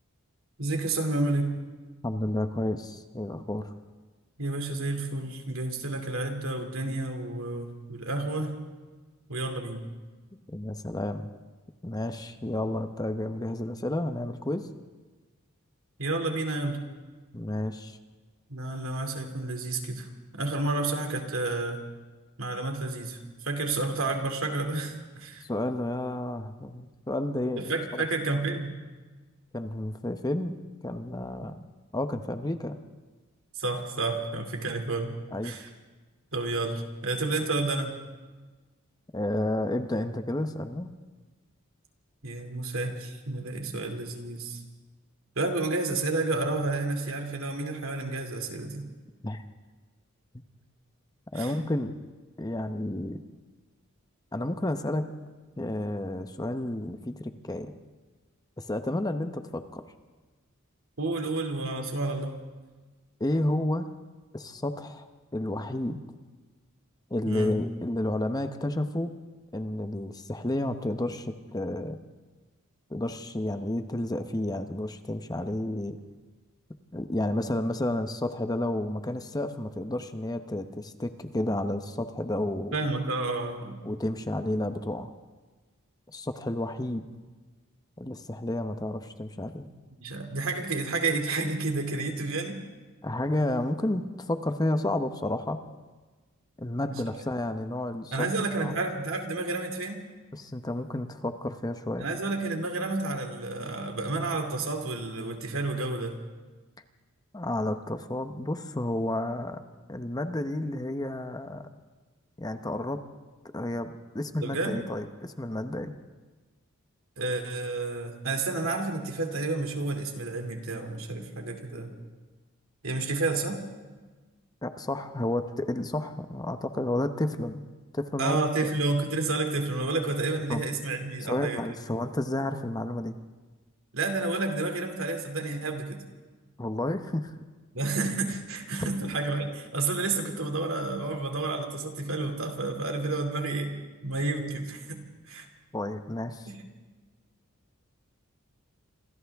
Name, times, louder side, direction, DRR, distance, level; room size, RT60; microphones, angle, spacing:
voice 1, 0.6-1.5 4.4-8.5 9.3-9.8 16.0-16.8 18.5-21.8 22.4-23.2 23.4-25.4 27.6-28.7 33.5-35.2 35.4-35.7 36.3-38.0 42.2-44.6 45.4-48.9 51.3-51.5 61.0-62.4 67.3-67.6 82.7-83.8 90.0-92.6 96.9-97.2 98.1-100.1 102.0-106.2 114.4-114.8 117.2-121.9 122.8-123.6 128.2-131.6 133.9-136.0 137.7-145.5 146.5-146.6, right 2 dB, 70° right, 4 dB, 2.7 m, -30 dB
voice 2, 2.0-3.7 10.3-11.3 11.8-14.7 17.3-18.0 25.5-28.0 29.5-31.6 31.9-32.8 35.3-35.6 39.1-40.9 49.2-49.4 51.3-51.9 52.4-53.2 54.3-55.1 55.6-57.8 58.7-59.8 63.2-63.9 64.3-66.0 67.1-69.2 69.5-72.0 72.9-76.0 76.9-82.7 83.8-85.1 86.1-87.0 88.0-89.7 93.0-95.6 96.6-98.3 98.6-98.8 100.3-102.1 107.3-109.6 109.9-111.7 112.4-113.0 113.5-115.9 124.6-127.7 127.9-128.4 130.5-130.7 131.2-133.2 136.6-137.3 138.8-138.9 145.7-146.5, left 1 dB, 20° left, 8 dB, 0.9 m, -31 dB
28.0 x 26.0 x 3.6 m, 1.3 s
head